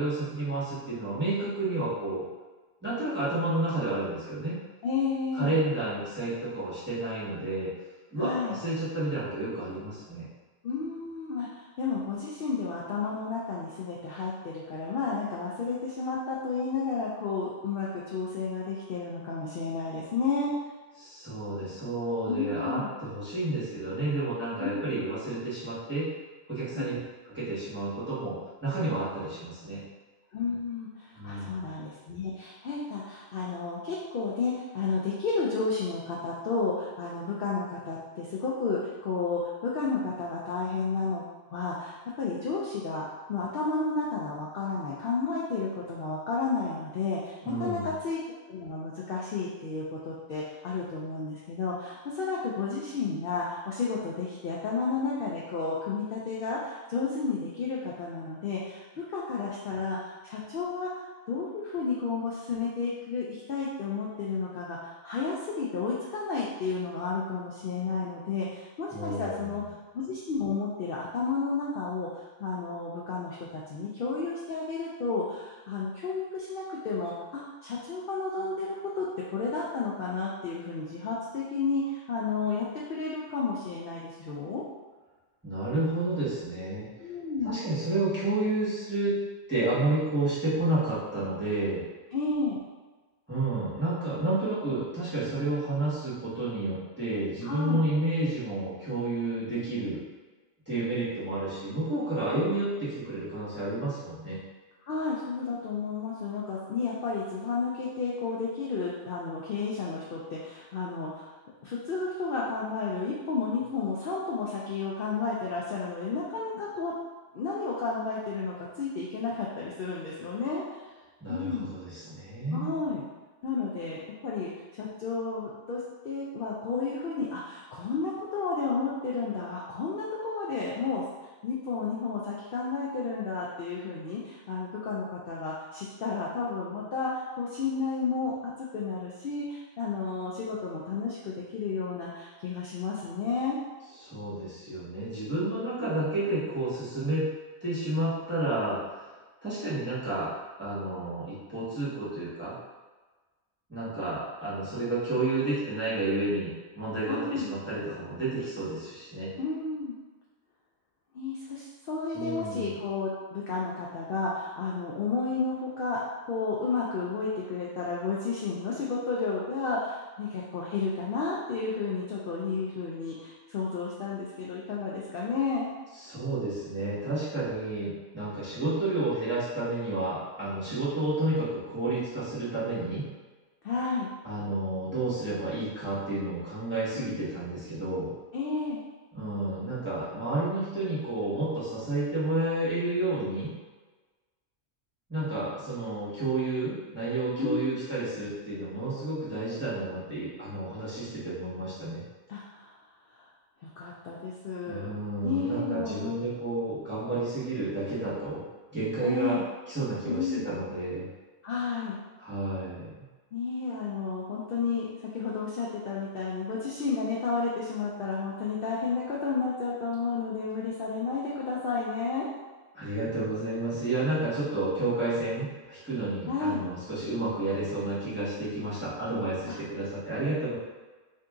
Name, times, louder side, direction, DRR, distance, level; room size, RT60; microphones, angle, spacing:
voice 1, 0.0-2.2 2.8-4.6 5.3-7.7 8.1-10.3 21.0-26.1 26.5-27.0 27.3-29.8 31.2-31.5 47.4-47.9 68.9-69.6 85.4-86.9 87.4-89.2 89.5-91.8 93.3-100.0 100.7-104.4 121.2-122.7 144.0-147.3 147.6-149.0 149.4-150.3 150.6-152.6 153.7-159.3 162.1-162.7 176.0-183.1 184.2-188.1 189.1-193.5 195.1-202.0 204.6-208.4 208.7-209.4 209.7-211.1 212.2-212.9 222.7-230.5, right 2 dB, 10° right, -12 dB, 1.2 m, -31 dB
voice 2, 4.8-5.5 8.2-8.6 10.6-20.5 22.2-22.9 24.6-24.7 26.8-26.9 30.3-41.2 41.5-43.0 43.3-48.2 48.5-69.6 69.9-72.1 72.4-84.6 87.0-87.5 92.1-92.6 97.4-97.8 102.3-102.5 104.9-111.3 111.6-116.9 117.3-120.8 121.3-121.7 122.5-123.0 123.4-131.0 131.4-143.6 145.8-145.9 157.1-157.5 159.4-159.9 161.1-175.7 183.6-184.1 186.9-187.2 188.3-188.8 197.4-197.8 202.3-202.7 203.6-204.9 205.2-206.2 209.0-209.5 210.0-210.4 211.4-212.0 213.3-214.9 215.1-222.3 226.3-226.6 229.5-229.6, left 4 dB, 60° left, -5 dB, 0.6 m, -32 dB
2.7 x 2.6 x 3.5 m, 1.3 s
omnidirectional pair, 1.3 m